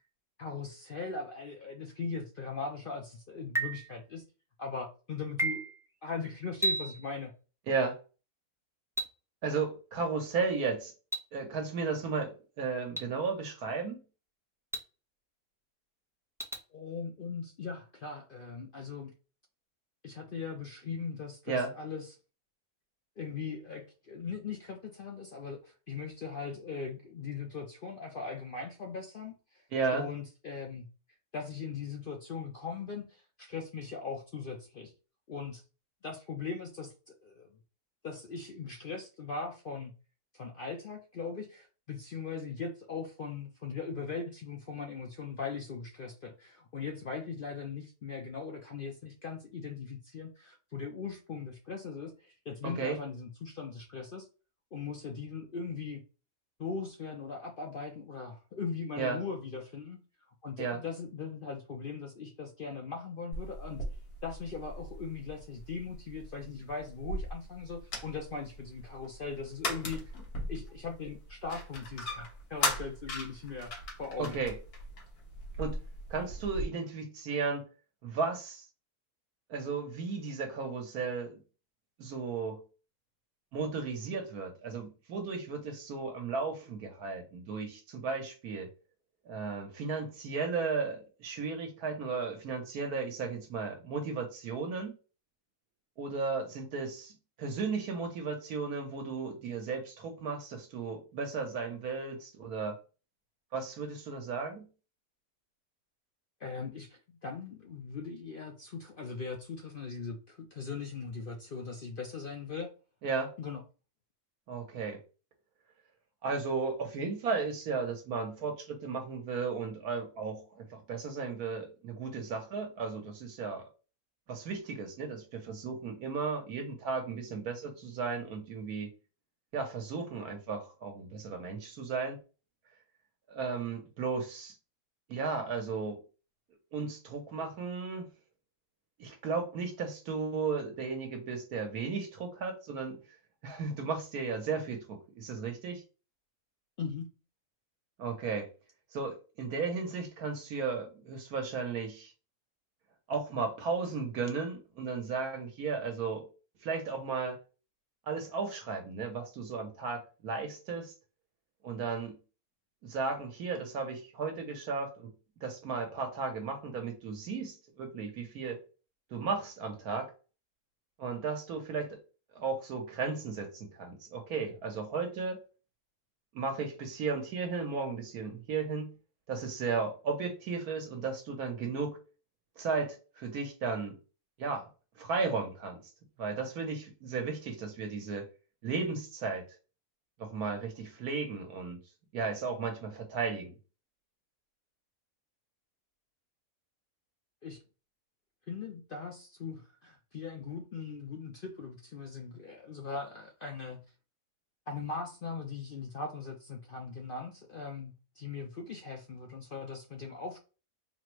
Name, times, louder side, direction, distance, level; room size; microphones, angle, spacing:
voice 1, 0.4-4.2 4.6-5.6 6.0-7.3 16.7-19.1 20.0-22.2 23.2-29.6 29.9-30.9 31.3-34.9 35.3-35.6 36.0-37.5 38.0-39.9 40.3-54.3 54.7-56.0 56.6-60.0 60.4-63.8 64.2-70.0 70.5-73.7 74.0-74.4 106.4-112.7 113.4-113.6 146.8-147.1 197.4-197.6 198.5-203.8 204.7-210.4, left 5 dB, 60° left, 0.5 m, -40 dB
sound 1, 3.5-4.0 5.4-5.8 6.6-7.0 9.0-9.1 11.1-11.2 13.0-13.1 14.7-14.8 16.4-16.5, right 2 dB, 5° right, 0.4 m, -31 dB
voice 2, 7.7-8.0 9.4-10.9 11.3-14.0 21.5-21.7 29.7-30.1 52.6-53.0 59.0-59.2 60.6-60.8 74.2-74.6 75.6-75.8 76.1-77.7 78.0-78.6 79.5-81.4 82.0-82.6 83.5-88.7 89.3-94.9 96.0-102.8 103.5-104.7 113.0-113.3 114.5-115.0 116.2-123.6 124.3-128.9 129.5-132.2 133.3-134.5 135.1-136.0 136.7-138.1 139.0-143.0 143.4-145.8 148.0-148.5 148.9-152.1 153.1-156.3 156.6-157.4 158.1-160.9 161.6-162.2 162.8-165.1 165.4-168.6 169.1-170.1 171.0-172.0 172.3-175.4 176.3-178.9 179.3-182.0 182.6-184.0 184.4-184.6 185.0-185.8 186.2-188.3 188.6-189.4 190.2-191.8 192.1-193.5, right 4 dB, 85° right, 1.4 m, -35 dB
sound 2, 63.3-76.6, left 1 dB, 85° left, 1.6 m, -39 dB
4.1 x 2.1 x 4.5 m
omnidirectional pair, 1.6 m